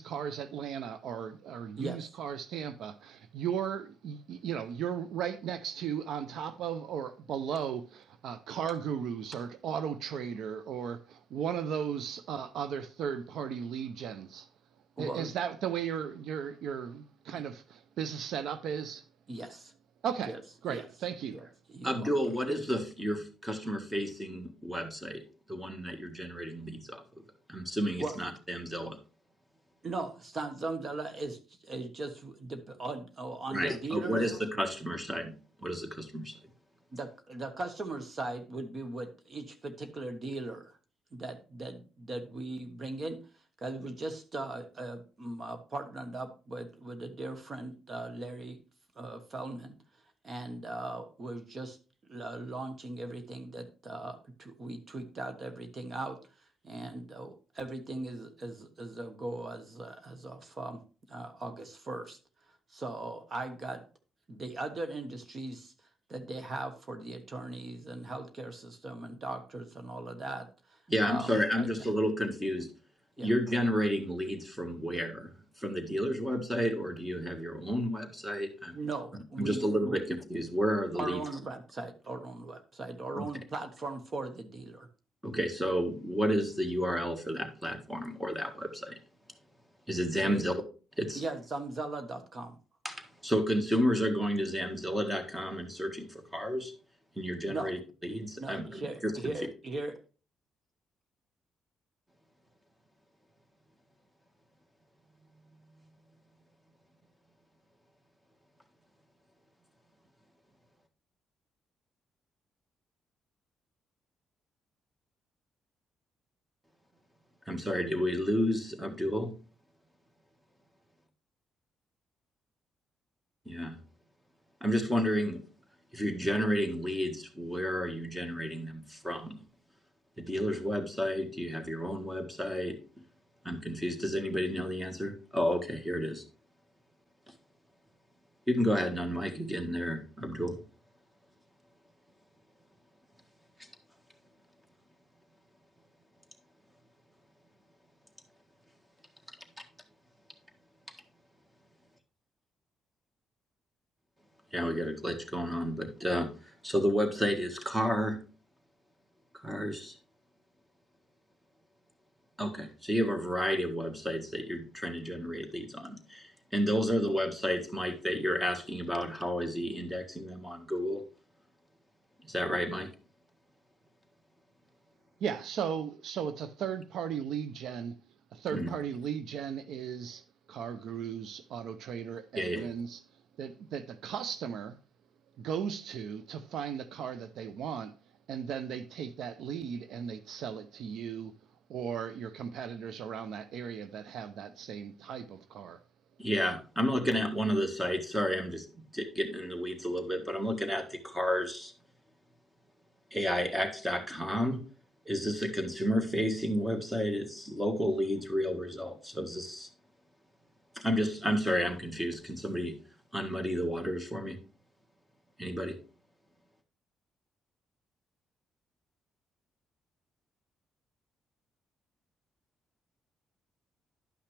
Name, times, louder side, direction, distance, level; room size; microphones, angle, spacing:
voice 1, 0.0-14.5 15.0-19.0 20.0-20.3 20.6-21.4 175.2-178.0 178.3-183.0 183.4-184.8 185.4-187.9 188.3-191.3 191.7-195.8, right 8 dB, 75° right, 0.5 m, -36 dB
voice 2, 15.0-15.3 19.3-19.7 20.3-20.4 20.7-20.9 21.3-22.1 28.0-28.1 29.8-34.3 36.9-40.8 41.1-43.2 43.6-48.6 48.9-49.8 50.2-51.8 52.1-56.2 56.6-62.2 62.7-63.8 64.3-65.7 66.1-71.7 73.2-73.3 78.7-80.0 80.9-84.9 90.2-90.4 91.1-92.6 97.5-97.7 98.4-100.0, right 2 dB, 40° right, 1.3 m, -39 dB
voice 3, 21.8-25.2 25.5-27.0 27.5-29.0 33.5-35.3 35.6-36.4 70.9-72.7 73.2-75.3 75.6-78.8 79.4-81.2 83.2-83.3 85.2-89.0 89.9-90.6 91.0-91.2 92.8-96.7 97.2-99.3 117.5-119.3 123.5-123.8 124.6-125.4 125.9-129.3 130.2-132.8 133.4-136.2 138.5-140.6 154.5-158.2 159.4-160.0 162.4-171.1 172.3-172.9 178.5-178.7 182.4-182.7 196.2-198.7 198.9-201.7 203.1-204.6 205.1-209.7 210.8-212.7 213.1-214.4 215.4-215.8, equal, 10° right, 1.7 m, -31 dB
11.5 x 5.8 x 3.3 m
cardioid pair, 100°, 0 cm